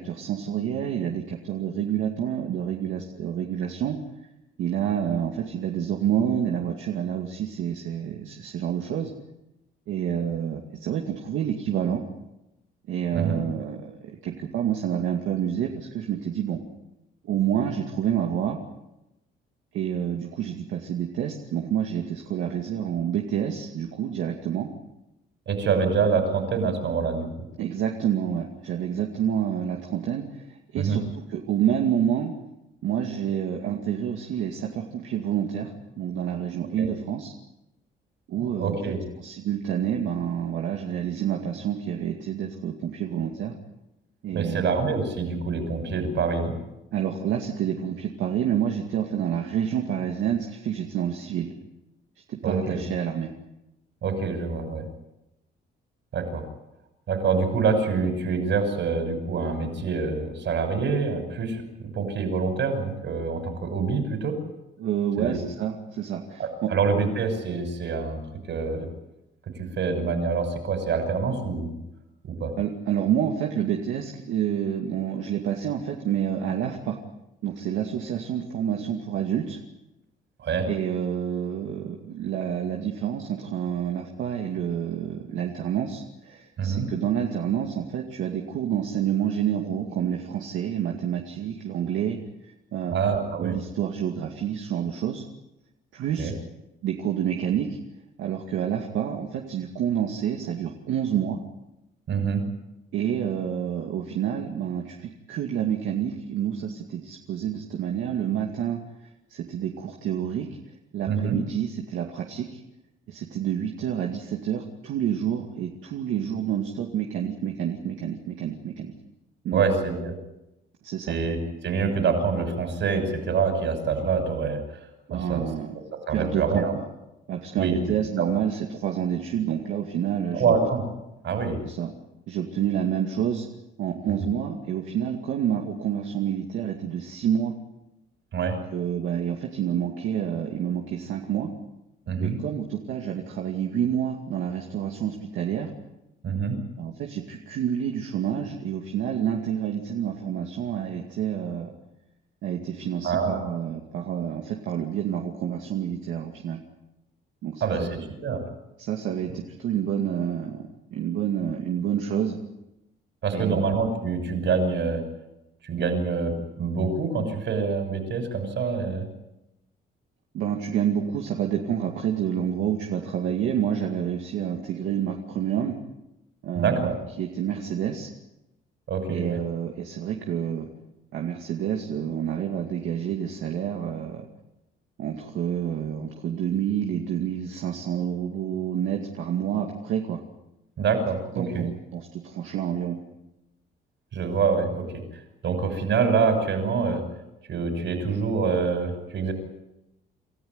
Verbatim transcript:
capteurs sensoriels, il a des capteurs de régulaton de régulas de régulation. Il a, heu, en fait, il a des hormones et la voiture, elle a aussi ces ces ces ce genre de choses et heu et c'est vrai qu'on trouvait l'équivalent et Mmh mh. heu et quelque part, moi, ça m'avait un peu amusé parce que je m'étais dit: «Bon, au moins j'ai trouvé ma voie» et heu, du coup, j'ai dû passer des tests. Donc moi, j'ai été scolarisé en B T S, du coup, directement. Et tu avais déjà la trentaine à ce moment-là, du coup? Exactement, ouais. J'avais exactement, heu, la trentaine et Mmh mh. surtout qu'au même moment, moi, j'ai, heu, intégré aussi les sapeurs-pompiers volontaires, donc dans la région OK. Île-de-France où, heu, en OK. fait, en simultané, ben, voilà, je réalisais ma passion qui avait été d'être pompier volontaire Mais et c'est heu l'armée aussi, du coup, les pompiers de Paris, non? alors là, c'était les pompiers de Paris, mais moi, j'étais, en fait, dans la région parisienne, ce qui fait que j'étais dans le civil. J'étais pas OK. rattaché à l'armée. OK, je vois, ouais. D'accord. D'accord, du coup, là, tu tu exerces, heu, du coup, un métier, heu, salarié, heu, plus pompier volontaire, donc heu, en tant que hobby plutôt? Heu, ouais, C'est c'est ça, c'est ça. Bon alors le B T S, c'est c'est un truc, heu, que tu fais de manière alors c'est quoi? C'est alternance ou ou pas? al alors moi, en fait, le B T S, heu, bon, je l'ai passé, en fait, mais heu, à l'AFPA. Donc c'est l'association de formation pour adultes et Ouais. heu, la la différence entre un l'AFPA et le l'alternance, Mmh c'est que mh. dans l'alternance, en fait, tu as des cours d'enseignements généraux comme les français, les mathématiques, l'anglais, heu, Ah, ah ouais. l'histoire, géographie, ce genre de choses, plus OK. des cours de mécanique. Alors qu'à l'AFPA, en fait, c'est du condensé, ça dure onze mois Mmh mh. et heu, au final, ben, tu fais que de la mécanique. Nous, ça s'était disposé de cette manière. Le matin, c'était des cours théoriques, Mmh mh. l'après-midi, c'était la pratique et c'était de huit heures à dix-sept heures tous les jours et tous les jours non-stop mécanique, mécanique, mécanique, mécanique, mécanique. Donc Ouais, c'est mieux. c'est ça. C'est c'est mieux que d'apprendre le français et cetera, qui à cet âge-là, tu aurais enfin ça ça Ben, ça servait perte de plus à rien. temps, quoi. Bah, parce qu'un Oui, B T S évidemment. normal, c'est trois ans d'études, donc là, au final, j'ai obt trois ans? Ah oui. c'est ça. J'ai obtenu la même chose en Mmh onze mh. mois et au final, comme ma reconversion militaire était de six mois et Ouais. que, bah et en fait, il me manquait, heu, il me manquait cinq mois Mmh et mh. comme au total, j'avais travaillé huit mois dans la restauration hospitalière, Mmh mh. bah, en fait, j'ai pu cumuler du chômage et au final, l'intégralité de ma formation a été, heu, a été financée Ah. par, heu, par, heu, en fait, par le biais de ma reconversion militaire, au final. Donc Ah ça, bah, ça c'est super. ça, ça avait été plutôt une bonne, heu, une bonne, heu, une bonne chose Parce que et heu normalement tu tu gagnes, heu, tu gagnes, heu, beaucoup quand tu fais un B T S comme ça, heu? Ben, tu gagnes beaucoup, ça va dépendre après de l'endroit où tu vas travailler. Moi, j'avais réussi à intégrer une marque premium, heu, D'accord. qui était Mercedes OK, et ouais. heu et c'est vrai qu'à Mercedes, heu, on arrive à dégager des salaires, heu, entre, heu, entre deux mille et deux mille cinq cents euros net par mois à peu près, quoi. D'accord, Dans OK. dans dans cette tranche-là environ. Je vois, ouais, OK. Donc au final, là, actuellement, heu, tu tu es toujours, heu, tu exerces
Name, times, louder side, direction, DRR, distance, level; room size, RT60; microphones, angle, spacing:
voice 1, 0.0-4.0 4.6-9.1 9.9-12.0 12.9-16.6 17.2-18.6 19.7-24.7 27.6-31.0 31.3-32.3 32.8-35.7 36.0-37.3 38.3-38.8 39.2-43.5 44.2-44.7 46.9-51.5 52.3-53.3 64.8-66.7 72.6-77.0 77.4-79.6 80.6-92.2 92.7-92.9 93.4-95.2 95.9-96.3 96.8-97.8 98.2-101.4 102.9-108.8 109.3-110.5 110.9-112.6 113.1-118.9 119.4-119.6 120.8-121.1 125.1-125.7 126.1-126.8 127.3-130.5 131.7-131.9 132.3-133.5 133.8-137.5 138.7-141.5 142.2-145.7 146.8-151.7 152.4-156.6 157.4-158.0 158.8-162.4 163.3-163.7 170.3-175.8 176.4-176.9 177.2-178.1 179.1-180.7 181.1-184.3 185.0-190.2 191.3-193.0, right 9 dB, 80° right, 1 dB, 2.4 m, -28 dB
voice 2, 13.1-13.4 25.5-27.3 30.7-31.0 36.8-36.9 38.4-39.0 44.3-46.5 52.4-52.8 54.0-54.8 56.1-56.4 57.1-64.4 65.2-65.4 66.4-68.2 68.5-68.9 69.6-71.8 72.2-72.5 80.4-80.7 86.6-86.9 92.9-93.6 96.2-96.3 102.1-102.4 111.1-111.4 119.5-120.2 121.1-121.4 121.6-125.4 126.1-126.7 127.6-127.8 128.2-128.3 130.3-130.8 131.2-131.6 134.1-134.3 138.3-138.6 142.1-142.4 146.2-146.6 153.0-153.4 157.6-157.9 158.2-158.4 163.2-165.0 165.6-169.0 176.6-176.9 178.9-179.4 190.8-191.7 194.1-195.0 195.4-197.0 197.5-199.3, right 5 dB, 65° right, 6 dB, 6.3 m, -26 dB
28.0 x 14.0 x 9.7 m, 0.90 s
cardioid pair, 90°, 20 cm